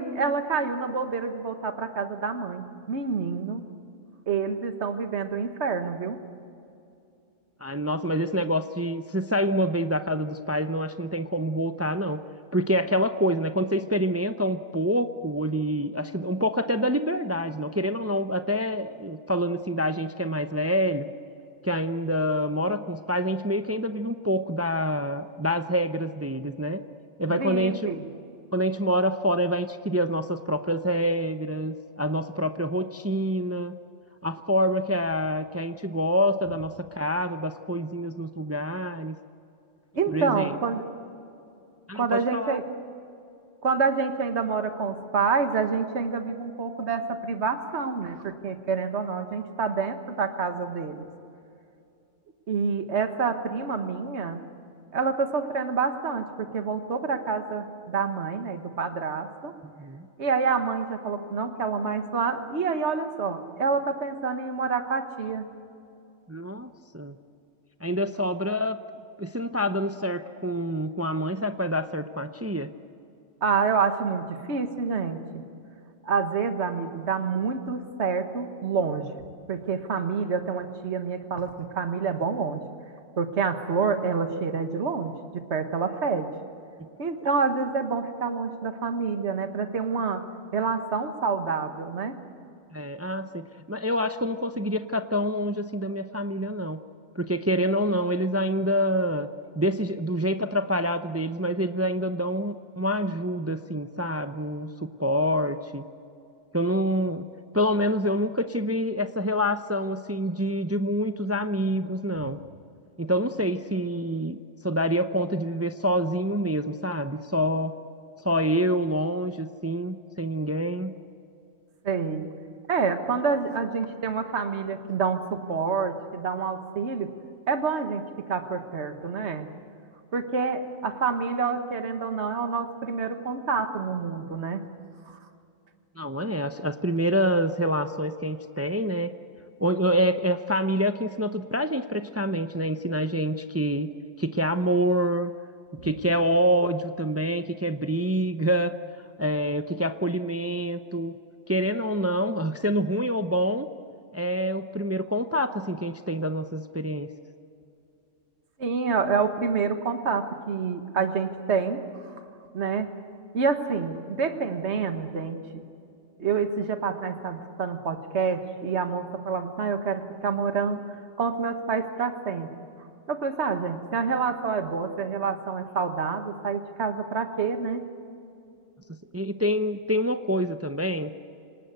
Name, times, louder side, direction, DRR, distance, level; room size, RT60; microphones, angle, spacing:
voice 1, 0.0-3.6 4.3-6.2 27.3-28.0 40.0-40.8 41.9-42.6 43.6-51.1 52.5-54.4 54.9-59.5 60.2-65.5 73.4-75.4 76.0-79.1 79.5-82.6 83.2-86.3 87.0-90.2 90.5-92.2 112.3-112.4 121.8-122.3 122.7-127.1 127.5-129.5 130.1-134.6 135.1-135.2 158.6-162.1 162.5-162.9 163.3-165.4 166.2-170.8 171.2-172.5 173.1-177.8, right 5 dB, 60° right, 7 dB, 1.7 m, -27 dB
voice 2, 7.6-12.2 12.5-21.1 21.6-26.8 27.2-28.0 28.5-33.7 34.2-39.2 40.1-40.6 41.9-42.6 59.6-60.1 66.3-67.2 67.8-68.8 69.2-72.7 92.7-96.8 97.1-99.3 99.6-105.9 106.5-107.3 107.5-112.4 113.0-117.7 118.2-120.9 136.0-139.1 139.6-143.9 144.2-145.3 145.8-148.7 149.2-151.1 151.5-153.7 154.1-157.1 179.1-181.1, equal, 15° right, 9 dB, 0.5 m, -26 dB
27.0 x 19.0 x 8.0 m, 2.6 s
omnidirectional pair, 1.4 m